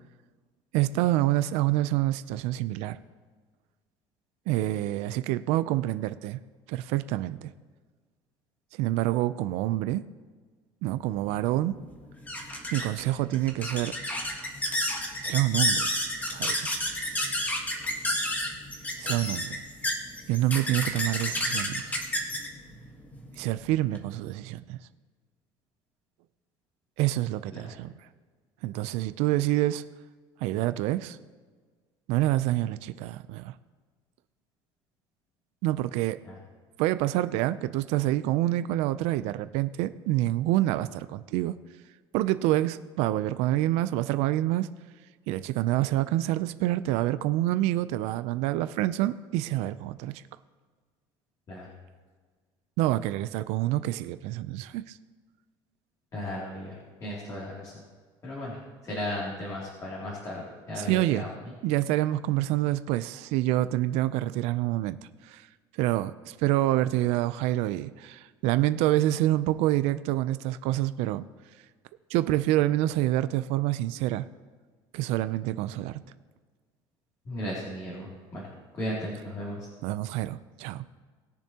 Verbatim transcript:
He estado en una, alguna vez en una situación similar, eh, así que puedo comprenderte perfectamente. Sin embargo, como hombre, ¿no? Como varón, mi consejo tiene que ser, sea un hombre, ¿sabes? Sea un hombre. Y un hombre tiene que tomar decisiones y ser firme con sus decisiones. Eso es lo que te hace hombre. Entonces, si tú decides ayudar a tu ex, no le hagas daño a la chica nueva. No, porque puede pasarte, ¿eh? Que tú estás ahí con una y con la otra y de repente ninguna va a estar contigo. Porque tu ex va a volver con alguien más o va a estar con alguien más y la chica nueva se va a cansar de esperar, te va a ver como un amigo, te va a mandar la friendzone y se va a ver con otro chico. No va a querer estar con uno que sigue pensando en su ex. Claro, ya, tienes toda la razón. Pero bueno, serán temas para más tarde. Ya Sí, me oye, quedamos, ¿no? ya estaríamos conversando después. Sí, yo también tengo que retirarme un momento. Pero espero haberte ayudado, Jairo, y lamento a veces ser un poco directo con estas cosas, pero yo prefiero al menos ayudarte de forma sincera que solamente consolarte. Gracias, Guillermo. Bueno, cuídate, nos vemos. Nos vemos, Jairo. Chao.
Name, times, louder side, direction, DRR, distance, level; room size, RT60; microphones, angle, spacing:
voice 1, 0.7-3.0 4.5-6.4 6.7-7.5 8.7-10.0 10.8-11.8 12.7-13.9 15.2-15.9 16.3-16.7 19.0-19.6 20.3-21.8 23.4-24.8 27.0-28.0 28.6-29.8 30.4-31.2 32.1-33.5 35.6-36.2 36.8-41.5 42.1-44.7 45.3-50.2 52.8-55.0 60.8-61.3 61.6-65.0 65.2-65.5 65.8-71.2 72.1-74.3 74.9-76.0 79.8-80.9, right 15 dB, 70° right, 13 dB, 0.5 m, -27 dB
sound 1, 11.1-24.0, left 1 dB, 15° left, 1.4 m, -31 dB
voice 2, 56.1-57.7 58.2-58.6 58.8-60.4 60.7-61.3 77.3-78.5 78.8-79.6, left 1 dB, 30° left, -5 dB, 2.8 m, -35 dB
20.5 x 7.0 x 2.9 m, 1.5 s
cardioid pair, 150°, 11 cm